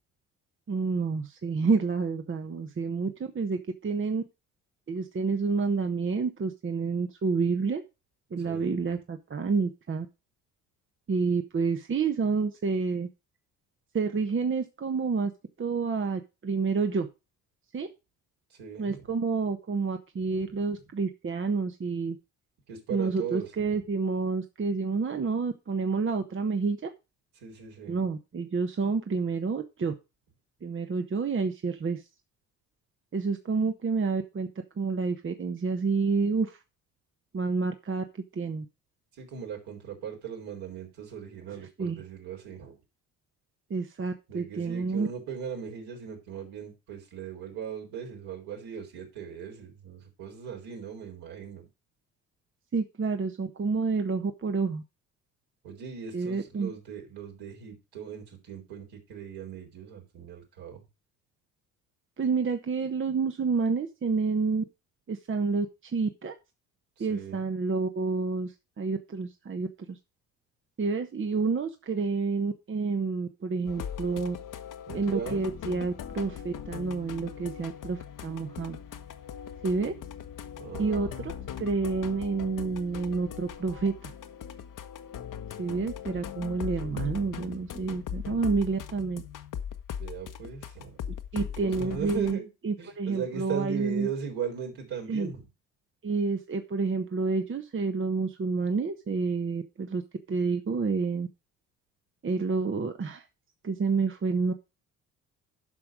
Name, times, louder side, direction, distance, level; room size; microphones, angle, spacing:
voice 1, 0.7-4.2 4.9-7.8 8.3-10.1 11.1-13.1 13.9-15.3 15.6-17.1 17.7-17.9 18.8-22.2 22.9-26.9 27.9-29.9 30.6-32.0 33.1-34.5 34.8-36.6 37.3-38.0 38.3-38.6 41.8-42.0 43.7-45.1 52.7-54.8 56.1-56.7 62.2-64.6 65.1-66.3 67.0-68.5 68.8-69.7 70.8-74.4 74.9-78.8 79.6-79.9 80.8-81.3 81.6-84.1 85.6-89.2 91.3-92.4 92.6-94.1 95.1-95.3 96.0-100.0 100.3-101.3 102.2-103.2 103.6-104.5, right 4 dB, 25° right, 1.2 m, -29 dB
voice 2, 8.4-9.0 18.5-19.1 20.2-20.6 22.7-23.9 27.3-28.1 39.1-42.8 44.3-51.6 55.6-60.8 67.0-67.5 74.9-75.4 80.6-81.6 90.0-91.0 91.3-92.5 92.8-95.4, right 7 dB, 60° right, 4.1 m, -39 dB
sound 1, 73.7-92.3, left 9 dB, 45° left, 1.3 m, -40 dB
11.0 x 5.9 x 4.9 m
figure-of-eight pair, 50°, 44 cm